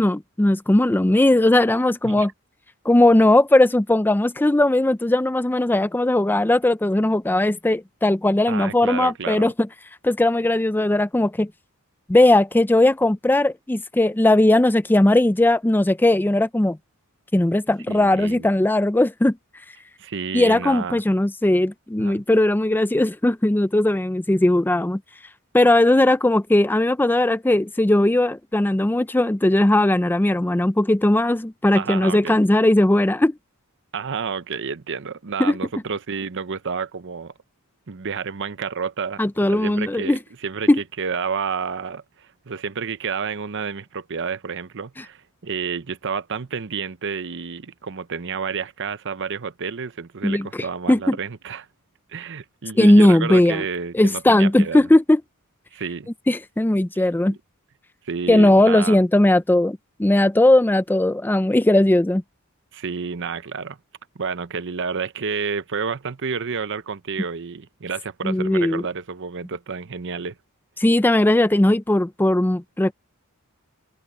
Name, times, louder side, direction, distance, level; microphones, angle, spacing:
voice 1, 0.0-2.3 2.9-9.7 10.0-11.5 12.1-16.8 17.3-19.4 20.3-25.0 25.5-33.3 35.4-35.5 39.2-40.2 40.7-40.8 50.2-50.5 50.9-51.2 52.8-53.6 53.9-55.2 56.3-57.4 58.3-62.2 68.2-68.8 70.8-72.9, left 1 dB, 10° left, 0.4 m, -18 dB
voice 2, 8.5-9.5 17.9-18.5 20.0-21.0 22.0-22.2 31.7-32.4 33.9-37.3 37.9-51.7 52.1-54.9 55.7-56.1 57.3-57.4 58.0-59.0 62.7-63.8 64.1-70.3, right 5 dB, 60° right, 0.8 m, -30 dB
head